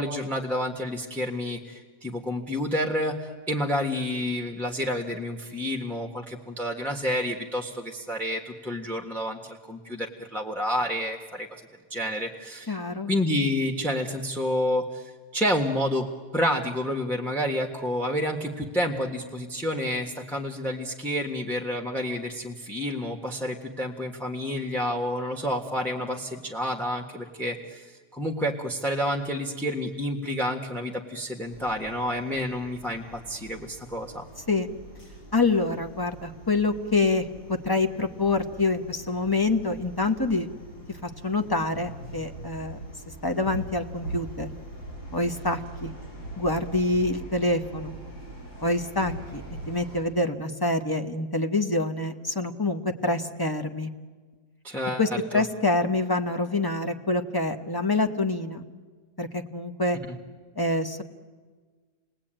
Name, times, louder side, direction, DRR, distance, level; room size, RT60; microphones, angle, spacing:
voice 1, 0.0-11.6 11.9-12.8 13.1-16.1 16.3-27.9 28.1-34.2 54.6-55.0 55.3-55.4, equal, ahead, 3 dB, 1.4 m, -29 dB
voice 2, 12.7-13.1 34.5-34.7 35.3-40.5 41.0-42.8 43.2-44.5 45.1-45.9 46.4-48.0 48.6-53.9 55.0-58.7 59.2-60.0 60.6-61.0, left 2 dB, 15° left, 6 dB, 1.0 m, -26 dB
sound 1, 31.4-50.0, right 1 dB, 80° left, 8.9 m, -42 dB
29.0 x 20.0 x 9.0 m, 1.5 s
omnidirectional pair, 1.7 m